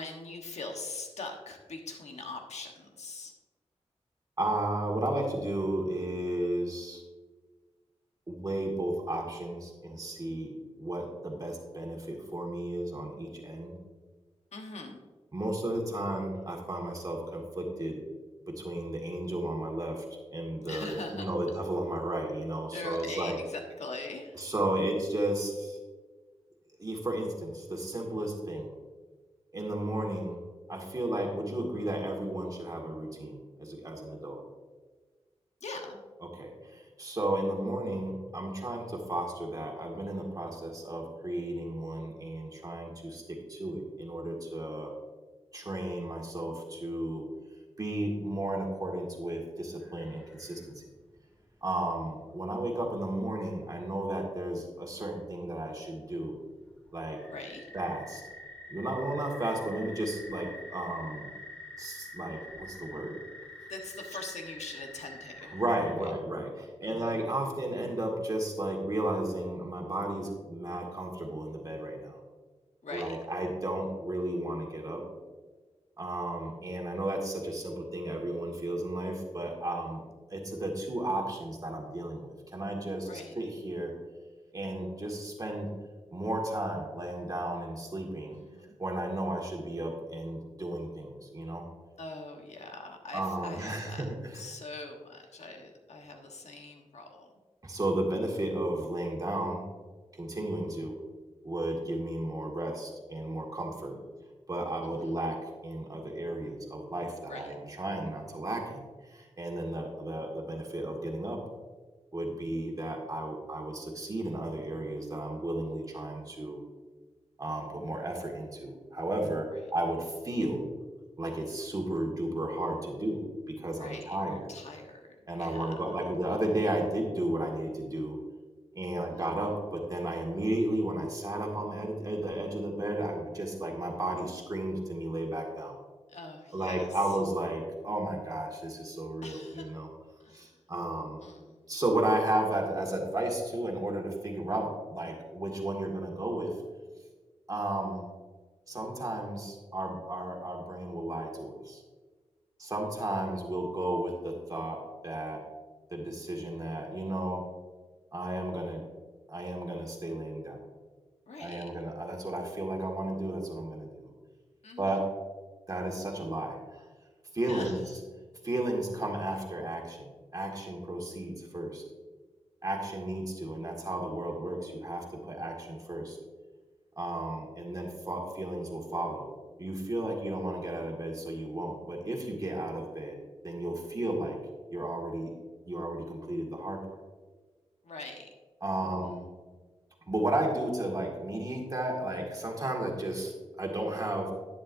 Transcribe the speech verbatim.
and you feel stuck between options? Uh, what I like to do is weigh both options and see what the best benefit for me is on each end. Mhm. Most of the time, I find myself conflicted between the angel on my left and the, you know, the devil on my right, you know? So it's Right, like, exactly. so it's just, y- for instance, the simplest thing in the morning, I feel like, would you agree that everyone should have a routine as a, as an adult? Yeah. Okay. So in the morning, I'm trying to foster that. I've been in the process of creating one and trying to stick to it in order to train myself to be more in accordance with discipline and consistency. Um, when I wake up in the morning, I know that there's a certain thing that I should do, like Right. fast. You're not well, not fast, but maybe just like um, s- like what's the word? That's the first thing you should attend to. Right, right, right. And I often end up just like realizing my body's mad comfortable in the bed right now. Like Right. I don't really want to get up. Um, and I know that's such a simple thing everyone feels in life, but um, it's the two options that I'm dealing with. Can I just Right. sit here and just spend more time laying down and sleeping when I know I should be up and doing things, you know? Oh, yeah. I f I Um, feel that so much. I I have the same problem. so the benefit of laying down, continuing to, would give me more rest and more comfort, but I would Mhm. lack in other areas of life that I Right. am trying not to lack in. And then the the the benefit of getting up would be that I w- I would succeed in other areas that I'm willingly trying to um, put more effort into. However, Right. I would feel like it's super duper hard to do because I'm Right. You're tired tired. and I want to go. Yeah. Like the other day, I did do what I needed to do, and I got up, but then I immediately, when I sat up on the ed- ed- the edge of the bed, I just like my body screamed to me, lay back down. Oh, Like I yes. was like, oh my gosh, this is so real, you know. Um, Mm. so what I have as, as advice too, in order to figure out like which one you're gonna go with, um, sometimes our our our brain will lie to us. Sometimes we'll go with the thought that the decision that, you know, I am gonna I am gonna stay laying down. I am Right. gonna uh, that's what I feel like I want to do. That's what I'm gonna do. But Mhm. that is such a lie. Feelings feelings come after action. Action proceeds first. Action needs to, and that's how the world works. You have to put action first, um, and then fo- feelings will follow. You feel like you don't want to get out of bed, so you won't. But if you get out of bed, then you'll feel like you're already you already completed the hard part. Right. Um, but what I do to like mediate that, like sometimes I just I don't have.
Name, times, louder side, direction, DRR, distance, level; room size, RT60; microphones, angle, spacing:
voice 1, 0.0-3.3 14.5-15.0 20.7-21.3 22.7-24.4 35.6-36.0 57.3-57.7 63.7-65.6 66.0-66.1 66.8-67.2 72.8-73.2 83.1-83.3 88.3-88.8 92.0-94.1 94.3-97.3 104.8-105.1 107.3-107.5 119.5-119.6 123.7-125.9 129.0-129.2 136.1-136.9 139.2-139.7 140.2-140.5 141.2-141.6 161.3-161.7 164.6-165.0 167.5-167.8 187.8-188.3 188.9-189.1, left 3 dB, 85° left, 3 dB, 1.3 m, -42 dB
voice 2, 4.4-7.0 8.3-10.5 10.8-13.7 15.3-18.0 18.5-20.0 20.3-23.4 24.3-25.8 26.8-28.7 29.5-30.4 30.7-34.4 36.4-44.9 45.5-47.2 47.8-50.8 51.6-56.4 56.9-57.2 57.7-58.2 58.7-61.3 61.8-63.2 65.5-72.2 72.9-75.0 76.0-80.0 80.3-83.1 83.4-83.9 84.5-85.7 86.1-88.4 88.8-91.7 93.1-94.4 97.6-99.6 100.1-100.9 101.4-104.0 104.5-108.8 109.1-111.4 112.1-116.6 117.4-120.7 121.2-124.5 125.3-128.2 128.8-135.8 136.5-139.9 140.3-141.2 141.7-146.5 147.5-148.1 148.7-151.8 152.6-155.4 155.9-157.4 158.1-158.8 159.3-160.6 161.4-164.1 164.8-165.0 165.7-166.8 167.3-167.8 168.4-171.8 172.6-176.2 177.0-179.3 179.6-183.2 183.4-184.4 184.7-185.3 185.7-186.9 188.6-189.2 190.1-194.3, right 1 dB, 30° right, -1 dB, 2.0 m, -33 dB
sound 1, 49.8-50.7 51.0-51.1 52.1-52.2 53.2-53.3 53.9-54.0 54.2-54.3 55.6-55.8 56.2-56.3 56.7-65.9, left 1 dB, 10° left, 2.2 m, -47 dB
11.0 x 9.9 x 2.7 m, 1.4 s
wide cardioid pair, 110°, 11 cm